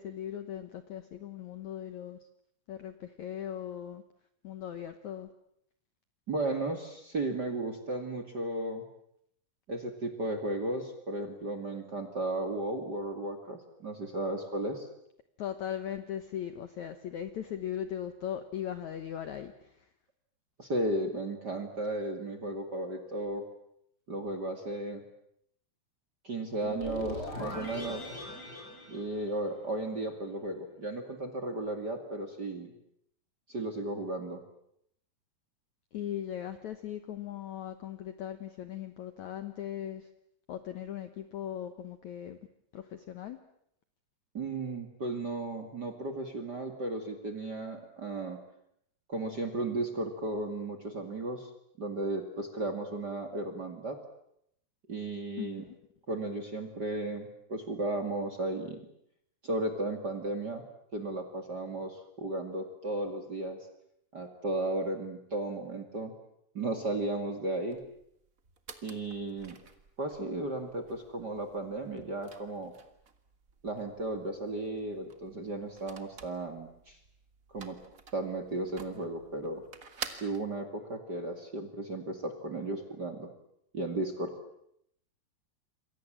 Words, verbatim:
ese libro te entraste así como el mundo de los R P G o mundo abierto? Bueno, sí, me gustan mucho ese tipo de juegos. Por ejemplo, me encanta WoW, World of Warcraft. No sé si sabes cuál es. Totalmente sí, o sea, si leíste ese libro y te gustó, ibas a derivar ahí. Sí, me encanta, es mi juego favorito. Lo juego hace quince años más o menos y ho- hoy en día pues lo juego. Ya no con tanta regularidad, pero sí, sí lo sigo jugando. ¿Y llegaste así como a concretar misiones importantes o tener un equipo como que profesional? Mm, pues no, no profesional, pero sí tenía ah, como siempre un Discord con muchos amigos donde pues creamos una hermandad y Ujú. con ellos siempre pues jugábamos ahí, sobre todo en pandemia, que nos la pasábamos jugando todos los días, a toda hora, en todo momento, no salíamos de ahí y fue así durante pues como la pandemia, ya como la gente volvió a salir, entonces ya no estábamos tan como tan metidos en el juego, pero sí hubo una época que era siempre, siempre estar con ellos jugando y en Discord.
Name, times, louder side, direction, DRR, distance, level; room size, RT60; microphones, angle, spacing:
voice 1, 0.0-2.2 2.7-4.0 4.4-5.3 15.4-19.9 35.9-40.1 40.5-42.4 42.7-43.4 55.4-55.7, left 10 dB, 70° left, 10 dB, 1.8 m, -39 dB
voice 2, 6.3-8.9 9.7-14.9 20.6-23.4 24.1-25.0 26.2-28.1 28.9-32.7 33.5-34.4 44.3-48.4 49.1-51.5 51.8-54.0 54.9-55.6 56.1-58.8 59.4-60.6 60.9-63.6 64.1-66.1 66.5-67.8 68.8-69.6 70.0-72.7 73.6-77.0 77.5-77.8 78.1-79.6 80.1-83.3 83.7-84.3, right 2 dB, 35° right, 7 dB, 1.9 m, -35 dB
sound 1, 26.6-29.9, left 1 dB, 25° left, 5.2 m, -40 dB
sound 2, 67.7-80.4, right 5 dB, 85° right, 0.7 m, -50 dB
28.0 x 24.0 x 7.5 m, 0.73 s
omnidirectional pair, 4.8 m